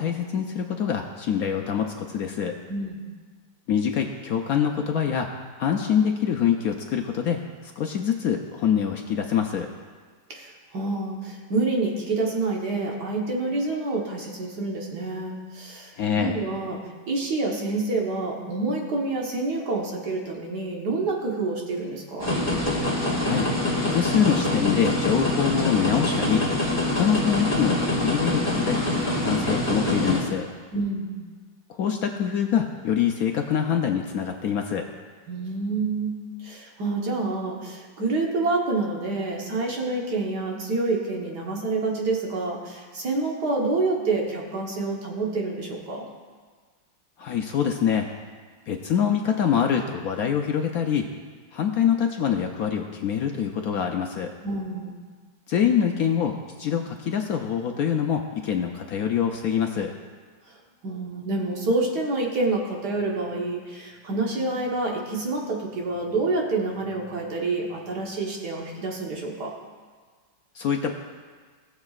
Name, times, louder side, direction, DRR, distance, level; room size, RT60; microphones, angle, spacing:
voice 1, 0.0-2.6 3.7-5.3 5.6-9.7 16.0-16.4 23.2-23.5 23.9-26.4 27.0-30.5 31.7-34.9 47.2-48.1 48.7-51.1 51.5-54.3 55.5-59.9 70.5-70.9, left 8 dB, 75° left, 3 dB, 0.8 m, -25 dB
voice 2, 2.7-3.0 10.3-22.4 30.7-31.1 35.3-46.1 54.4-54.9 60.8-69.5, right 3 dB, 60° right, -1 dB, 1.6 m, -28 dB
sound 1, 22.2-30.2, left 1 dB, 10° left, 2.1 m, -25 dB
17.5 x 6.8 x 2.4 m, 1.5 s
omnidirectional pair, 2.1 m